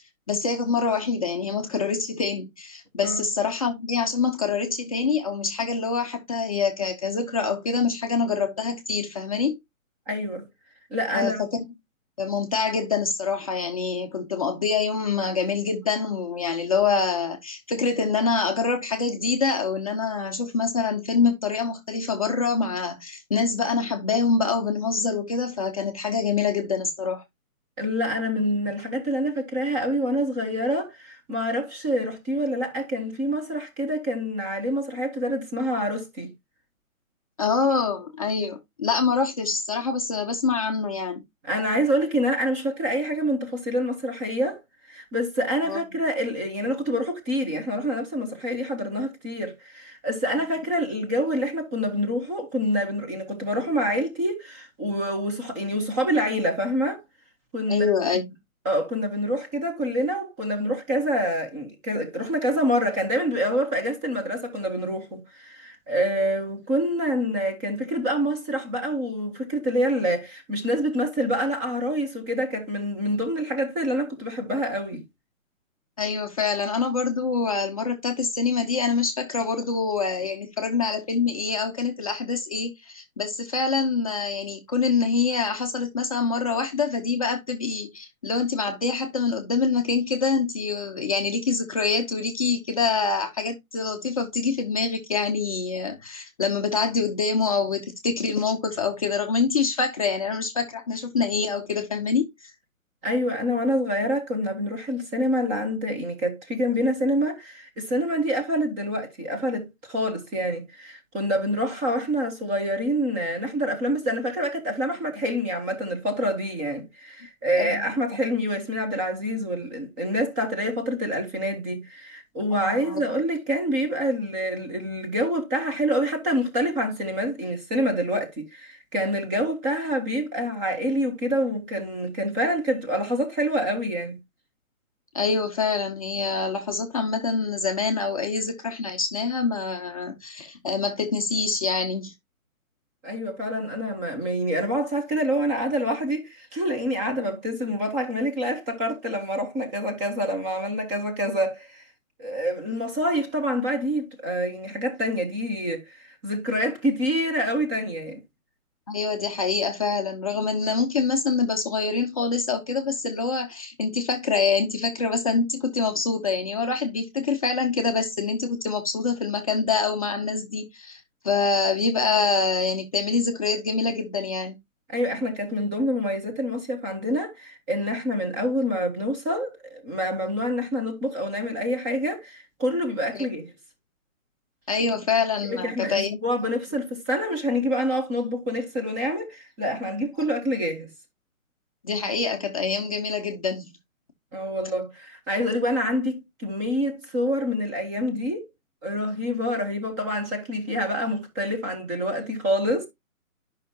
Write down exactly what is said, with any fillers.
بس هي كانت مرّة وحيدة، يعني هي ما اتكرّرتش تاني، بس إمم. الصراحة هي عشان ما اتكرّرتش تاني أو مش حاجة اللي هو حتى هي ك كذكرى أو كده مش حاجة أنا جرّبتها كتير فاهماني؟ أيوه. لأ آآ أنا فكانت ممتعة جدًا الصراحة، يعني كنت مقضّية يوم جميل جدًا، ويعني اللي هو فكرة إن أنا أجرّب حاجة جديدة أو إن أنا أشوف مثلًا فيلم بطريقة مختلفة برّه مع ناس بقى أنا حاباهم بقى وبنهزر وكده، فكانت حاجة جميلة جدًا الصراحة. لأ، أنا من الحاجات اللي أنا فاكراها أوي وأنا صغيرة، ما أعرفش رُحتيه والّا لأ، كان في مسرح كده كان عليه مسرحية بتتعرض اسمها عروستي. آه، أيوه. لأ ما رُحتش الصراحة بس باسمع عنه يعني. أنا عايزة أقول لِك إن أنا أنا مش فاكرة أي حاجة من تفاصيل المسرحية، بس أنا آه. فاكرة ال يعني أنا كنت باروحه كتير، يعني إحنا رُحنا نفس المسرحية دي حضرناها كتير، بس أنا فاكرة الجو اللي إحنا كنا بنروحه، كنا بنر يعني كنت باروحه مع عيلتي و وصح يعني وصحاب العيلة فاهمة؟ كنا أيوه، أيوه. آه، كنا بنروح كده كلنا، وكنا بنروح كذا يعني ك رُحنا كذا مرّة، كان دايمًا بيبقى هو في إجازة المدرسة كنا بنروحه. آآ وكنا ن كان فكرة بقى مسرح بقى وفكرة اللي هي ال مش ناس بتمثّل بقى لأ عرايس وكده، كانت من من ضمن الحاجات اللي أنا كنت باحبها أوي. أيوه فعلًا، أنا برضه المرّة بتاعة السينما دي أنا مش فاكرة برضه يعني اتفرّجنا على فيلم إيه أو كانت الأحداث إيه، بس فعلًا يعني كون إن هي حصلت مثلًا مرّة واحدة، فدي بقى بتبقي اللي هو أنتِ معدّية حتى من قدّام المكان كده، أنتِ يعني ليكِ ذكريات وليكِ كده حاجات لطيفة بتيجي في دماغِك يعني لمّا بتعدّي قدّامه أو بتفتكري الموقف أو كده، رغم إن أنتِ مش فاكرة، يعني أنا مش فاكرة إحنا شُفنا إيه أو كده، فاهماني؟ أيوه، أنا وأنا صغيرة كنا بنروح السينما اللي عند يعني كانت في جنبنا سينما، السينما دي قفلت دلوقتي، قفلت خالص يعني، كنا بنروحها وإحنا صغيرين نحضر أفلام، بس أنا فاكرة بقى كانت أفلام أحمد حلمي عامةً الفترة دي يعني، آآ أيوه. أحمد حلمي وياسمين عبد العزيز وال ال الناس بتاعة اللي هي فترة الألفينات دي، وعايزة آه. أقول لِك كان بيبقى ال ال الجو بتاعها حلو أوي، حتى مختلف عن سينمات يعني السينما دلوقتي، كان الجو بتاعها بيبقى عائلي وكده، وكان كان فعلًا كانت بتبقى لحظات حلوة أوي يعني. أيوه فعلًا، هي لحظات عامةً زمان أو أي ذكرى إحنا عشناها ما ما بتتنسيش يعني. أيوه فعلًا أنا ما ما يعني أنا باقعد ساعات كده اللي هو أنا قاعدة لوحدي تلاقيني قاعدة بابتسم وباضحك مالِك لا افتكرت لمّا رُحنا كذا، كذا، لمّا عملنا كذا، كذا. آآ المصايف طبعًا بقى دي بتبقى يعني حاجات تانية، دي ذكريات كتيرة أوي تانية يعني. أيوه دي حقيقة فعلًا، رغم إن ممكن مثلًا نبقى صغيرين خالص أو كده، بس اللي هو أنتِ فاكرة، يعني أنتِ فاكرة مثلًا أنتِ كنتِ مبسوطة، يعني هو الواحد بيفتكر فعلًا كده بس إن أنتِ كنتِ مبسوطة في المكان ده أو مع الناس دي، فبيبقى يعني بتعملي ذكريات جميلة جدًا يعني. أيوه، إحنا كانت من ضمن مميزات المصيف عندنا إن إحنا من أول ما بنوصل م ممنوع إن إحنا نطبخ أو نعمل أي حاجة، كُلّه بيبقى أكل جاهز. أيوه يقول لِك فعلًا كانت إحنا أيام. أسبوع بنفصل في السنة، مش هنيجي بقى نقف نطبخ ونغسل ونعمل، لأ إحنا هنجيب كُلّه أكل جاهز. دي حقيقة كانت أيام جميلة جدًا. آه والله. عايزة أقول لِك بقى أنا عندي كمية صور من الأيام دي رهيبة، رهيبة، وطبعًا شكلي فيها بقى مختلف عن دلوقتي خالص.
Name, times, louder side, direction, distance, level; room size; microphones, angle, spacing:
voice 1, 0.3-9.6 11.1-11.6 12.2-27.2 37.4-41.2 45.7-45.8 57.7-58.3 76.0-102.5 117.6-118.0 122.5-123.0 135.1-142.1 158.9-174.6 183.1-183.3 184.7-186.2 191.8-193.7, left 5 dB, 25° left, 0.8 m, -25 dB
voice 2, 10.1-10.5 10.9-11.5 27.8-36.3 41.4-44.6 44.9-57.0 57.5-57.9 58.6-75.0 103.0-134.2 143.0-151.8 152.2-158.2 174.9-183.5 185.5-190.9 194.3-198.5 198.8-202.9, equal, 15° right, 1.1 m, -26 dB
11.5 x 5.7 x 2.8 m
hypercardioid pair, 160°, 43 cm